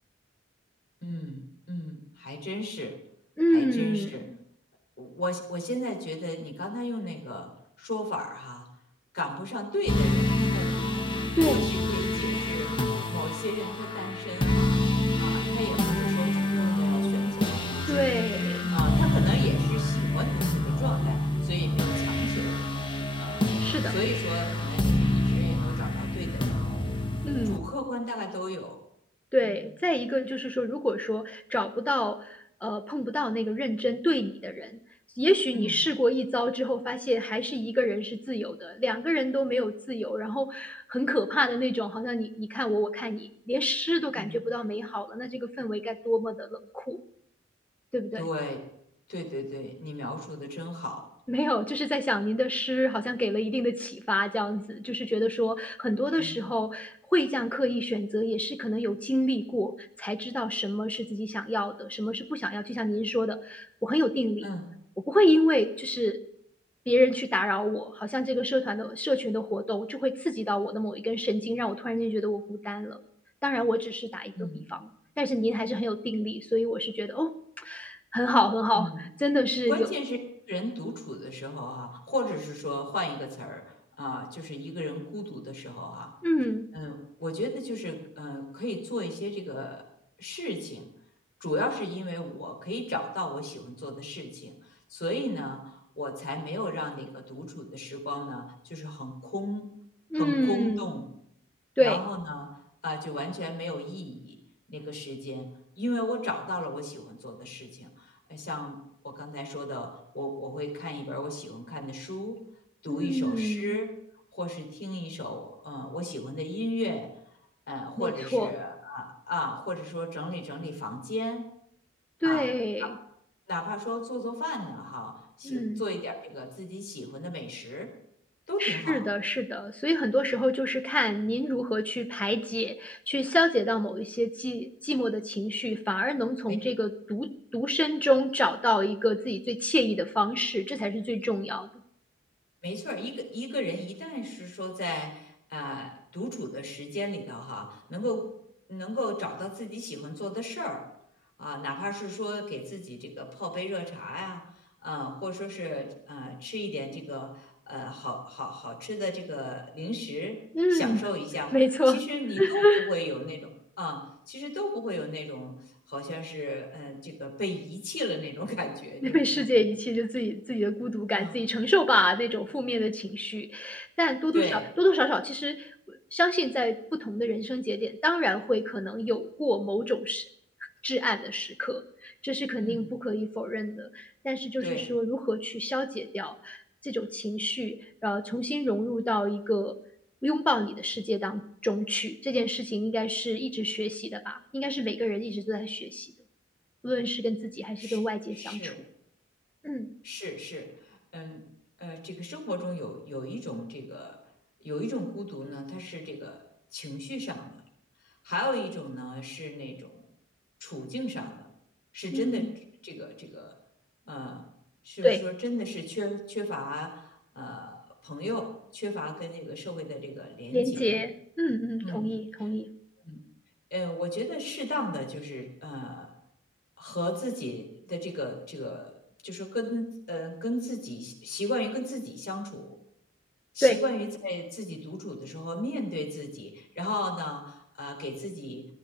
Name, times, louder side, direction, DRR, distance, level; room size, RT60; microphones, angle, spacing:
voice 1, 1.0-2.9 3.5-4.2 5.0-7.5 7.8-8.7 9.1-10.7 11.0-18.1 18.7-22.6 23.2-23.4 23.8-26.7 27.5-28.8 35.5-35.7 44.1-44.4 48.1-48.6 49.1-51.0 56.2-56.4 64.4-64.6 74.3-74.7 78.7-79.1 79.7-80.2 80.5-86.1 86.7-89.8 90.2-90.9 91.4-94.5 94.9-99.7 100.1-101.0 101.8-104.4 104.7-105.5 105.8-108.8 109.0-112.4 112.8-113.9 114.3-117.1 117.7-121.4 122.2-122.5 122.8-122.9 123.5-127.9 128.5-129.0 142.6-148.3 148.7-150.8 151.4-160.4 160.7-161.5 161.9-163.5 163.8-165.6 165.9-169.6 171.1-171.4 174.3-174.7 182.6-182.9 184.6-184.9 197.8-198.0 198.3-198.8 200.0-201.4 201.8-204.1 204.6-206.4 206.7-207.5 208.2-210.0 210.6-211.5 211.9-212.4 212.8-213.5 214.1-214.4 214.8-218.5 218.7-221.0 221.8-222.1 223.1-223.2 223.7-226.1 226.8-228.9 229.2-232.7 233.5-238.7, left 1 dB, 55° left, 2 dB, 4.1 m, -35 dB
voice 2, 3.4-4.4 11.3-11.6 17.9-18.7 23.6-23.9 27.2-27.7 29.3-34.8 35.2-47.0 47.9-48.3 51.3-64.4 65.1-66.2 66.9-73.0 73.4-74.9 75.2-79.9 86.2-86.7 100.1-100.8 101.8-102.0 112.9-113.8 118.0-118.5 122.2-122.9 125.4-125.8 128.6-141.7 160.5-161.0 161.5-162.0 162.4-162.9 169.0-180.2 180.6-189.8 190.2-196.1 196.8-198.7 199.6-199.9 212.1-212.5 215.0-215.2 220.5-221.1 221.4-222.7 233.6-233.8, left 1 dB, 10° left, 9 dB, 0.9 m, -28 dB
sound 1, 9.9-27.6, left 1 dB, 25° left, 1.2 m, -27 dB
14.5 x 13.5 x 5.0 m, 0.69 s
head